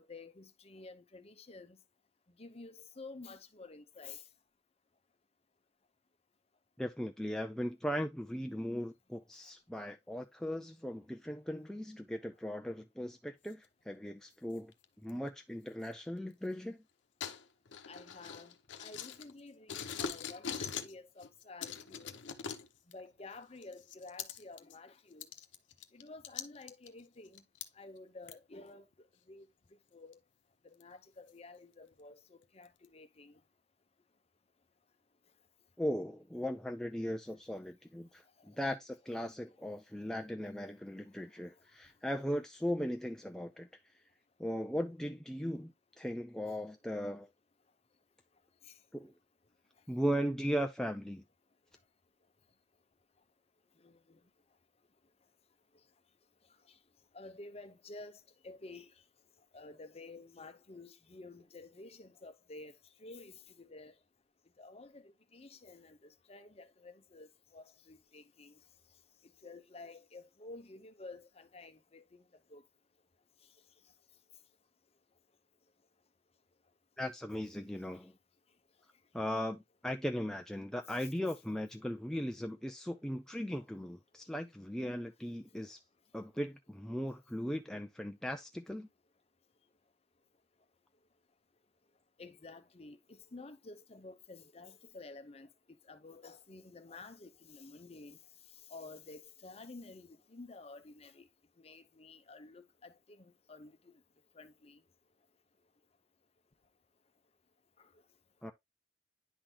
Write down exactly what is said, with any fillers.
their history and traditions give you so much more insight. Definitely. I've been trying to read more books by authors from different countries to get a broader perspective. Have you explored much international literature? I have. I recently read uh, What Serious of Solitude by Gabriel Garcia Marquez. It was unlike anything I would uh, ever read before. The magical realism was so captivating. Oh, one hundred Years of Solitude. That's a classic of Latin American literature. I've heard so many things about it. Uh, what did you think of the Buendia family? Uh, they were just epic. Uh, the way Marcus viewed generations of their stories together, with all the repetition and the strange occurrences, was breathtaking. It felt like a whole universe contained within the book. That's amazing, you know. Uh, I can imagine. The idea of magical realism is so intriguing to me. It's like reality is a bit more fluid and fantastical. Exactly. It's not just about fantastical elements, it's about us seeing the magic in the mundane or the extraordinary within the ordinary. It made me uh, look at things a little differently. Uh,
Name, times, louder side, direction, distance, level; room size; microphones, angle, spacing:
voice 1, 0.0-1.8 2.3-4.3 17.9-22.2 22.9-25.4 25.9-27.4 27.7-29.5 29.9-30.2 30.6-33.4 38.4-38.5 40.1-40.3 46.5-46.6 48.6-48.8 53.8-54.2 56.7-56.8 57.1-59.0 59.5-64.0 64.6-68.6 69.2-72.6 80.9-81.1 92.2-95.5 95.8-98.2 98.5-101.3 101.6-104.0 104.3-104.8 107.8-107.9, left 3 dB, 35° left, 0.8 m, -52 dB
voice 2, 6.8-14.7 15.0-16.8 35.8-43.7 44.4-47.3 48.9-49.1 49.9-51.2 77.0-78.1 79.1-85.8 86.1-88.9 108.4-108.5, equal, 5° left, 0.4 m, -38 dB
sound 1, 13.5-13.7 14.5-15.1 15.8-15.9 17.2-19.4 19.7-21.0 21.2-23.0 23.6-24.8 25.1-27.7 28.3-28.4 28.9-29.0 30.1-30.2 30.8-30.9 31.3-31.4 31.9-32.0 32.4-32.9, left 7 dB, 80° left, 0.8 m, -42 dB
10.0 x 3.9 x 2.8 m
head